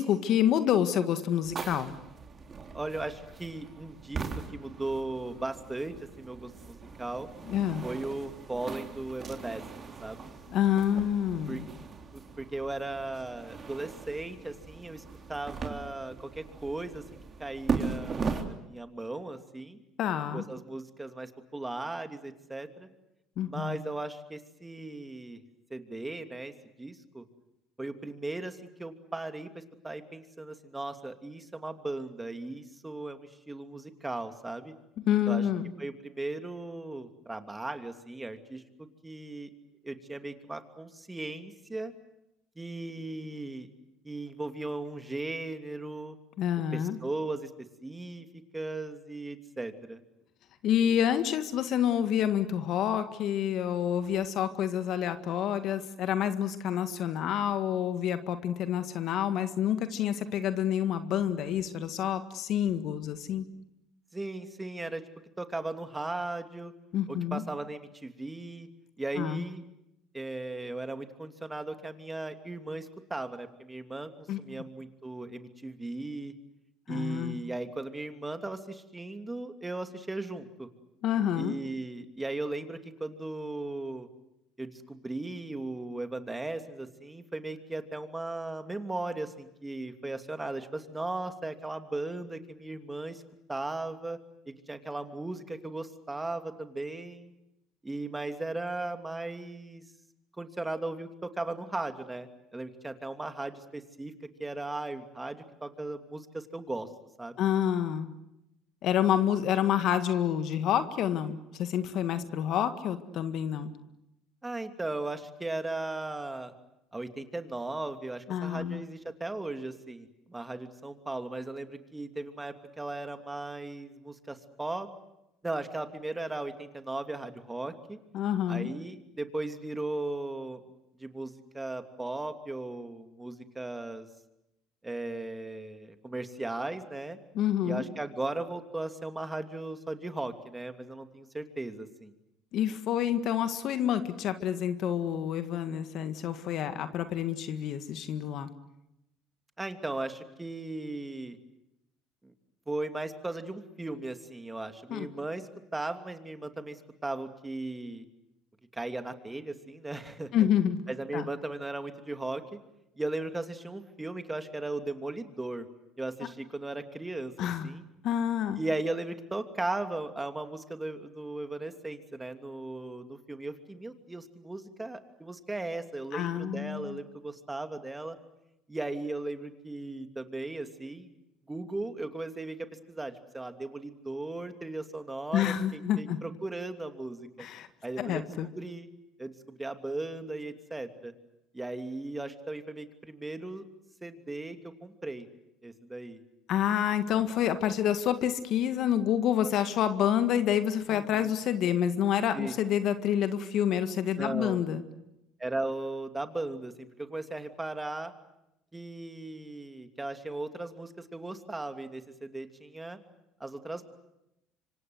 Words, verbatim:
O que mudou o seu gosto musical? Olha, eu acho que um disco que mudou bastante, assim, meu gosto musical Hã. foi o Fallen do Evanescence, sabe. Ah. Por porque eu era adolescente, assim, eu escutava qualquer coisa, assim, que caía na minha mão, assim, com Tá. essas músicas mais populares, etcétera. Mas Uhum. eu acho que esse C D, né, esse disco, foi o primeiro, assim, que eu parei pra escutar e pensando assim: "Nossa, isso é uma banda, isso é um estilo musical", sabe. Eu acho que foi Hum. o primeiro trabalho, assim, artístico que eu tinha meio que uma consciência que que envolvia um gênero, ou Hã. pessoas específicas e etcétera. E antes você não ouvia muito rock ou ouvia só coisas aleatórias? Era mais música nacional ou ouvia pop internacional, mas nunca tinha se apegado a nenhuma banda, é isso? Era só singles, assim? Sim, sim, era tipo o que tocava no rádio, ou que passava Uhum. na MTV, e Ah. aí, eh, eu era muito condicionado ao que a minha irmã escutava, né, porque minha irmã consumia Uhum. muito MTV, e Ah. aí quando minha irmã estava assistindo, eu assistia junto. Aham. E e aí eu lembro que quando eu descobri o Evanescence, assim, foi meio que até uma memória, assim, que foi acionada, tipo assim: "Nossa, é aquela banda que minha irmã escutava e que tinha aquela música que eu gostava também", e mas era mais condicionado a ouvir o que tocava no rádio, né. Eu lembro que tinha até uma rádio específica que era, ai, rádio que toca músicas que eu gosto, sabe. Ah. Era uma mus era uma rádio de rock ou não? Você sempre foi mais para o rock ou também não? Ah, então, eu acho que era a oitenta e nove, eu acho que essa rádio Ah. existe até hoje, assim, uma rádio de São Paulo, mas eu lembro que teve uma época que ela era mais músicas pop não, acho que ela primeiro era a oitenta e nove, a rádio rock, Aham. aí depois virou de música pop ou músicas, eh, comerciais, né, e eu acho que Uhum. agora voltou a ser uma rádio só de rock, né, mas eu não tenho certeza, assim. E foi então a sua irmã que te apresentou o Evanescence ou foi a a própria MTV assistindo lá? Ah, então, acho que foi mais por causa de um filme, assim, eu acho. Minha irmã Hum. escutava, mas minha irmã também escutava o que o que caía na telha, assim, né. Mas a minha Tá. irmã também não era muito de rock, e eu lembro que eu assisti um filme que eu acho que era o Demolidor, eu assisti quando eu era criança, assim, Ah. e aí eu lembro que tocava a uma música do do Evanescence, né, no no filme, e eu fiquei: "Meu Deus, que música que música é essa?". Eu lembro dela, eu Ah. lembro que eu gostava dela, e aí eu lembro que também, assim, Google, eu comecei meio que a pesquisar, tipo, sei lá, Demolidor, trilha sonora, eu fiquei meio que procurando a música. Aí depois eu Certo. descobri, eu descobri a banda e etcétera. E aí eu acho que também foi meio que o primeiro C D que eu comprei, esse daí. Ah, então foi a partir da sua pesquisa no Google, você achou a banda e daí você foi atrás do Uhum. C D, mas não era o Sim. C D da trilha do filme, era o C D da Não. banda? Era o da banda, assim, porque eu comecei a reparar que que ela tinha outras músicas que eu gostava, e nesse C D tinha as outras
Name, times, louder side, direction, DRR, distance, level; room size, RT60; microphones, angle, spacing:
voice 1, 0.0-2.0 7.5-7.9 10.5-11.7 20.0-20.4 23.4-23.8 35.0-35.7 46.4-47.0 50.6-63.5 66.9-67.4 69.2-69.4 74.3-74.4 76.9-77.4 81.0-81.6 107.4-108.1 108.8-113.7 118.3-118.8 128.1-128.7 137.4-137.8 142.5-148.5 154.9-155.1 160.3-160.8 161.1-161.3 167.4-167.7 168.0-168.6 176.1-177.0 185.3-186.2 187.4-187.7 188.0-188.5 196.5-204.8, left 10 dB, 60° left, 10 dB, 1.8 m, -28 dB
sound 1, 1.4-18.4, right 5 dB, 35° right, 3.5 m, -39 dB
voice 2, 2.7-7.3 7.8-10.3 11.5-11.6 12.1-15.0 15.3-19.8 20.3-22.9 23.4-25.4 25.7-26.5 26.8-27.2 27.8-34.7 35.3-35.4 35.8-38.6 39.0-39.5 39.8-41.9 42.6-43.7 44.0-46.2 46.7-47.5 47.8-48.3 48.5-50.0 64.1-65.0 65.4-66.7 67.1-68.7 69.0-69.6 70.1-76.3 76.9-80.7 81.4-84.1 84.6-93.2 93.5-94.2 94.5-97.3 97.8-99.8 100.4-104.1 104.4-106.9 107.2-107.4 114.4-116.5 116.9-124.9 125.4-128.0 128.5-130.6 131.0-134.1 134.8-137.2 137.6-142.1 149.6-151.4 152.2-152.3 152.7-158.1 158.7-160.3 160.9-162.4 163.0-165.7 166.0-167.9 168.6-178.2 178.7-181.1 181.5-187.5 187.8-188.9 189.2-191.1 191.5-193.6 194.0-195.3 195.6-196.2 197.1-197.2 200.9-201.3 202.3-202.5 204.2-204.6 205.4-208.1 208.7-213.0 213.4-213.8, right 2 dB, 15° right, 7 dB, 2.8 m, -37 dB
26.0 x 25.5 x 7.9 m, 0.85 s
hypercardioid pair, 75°, 0 cm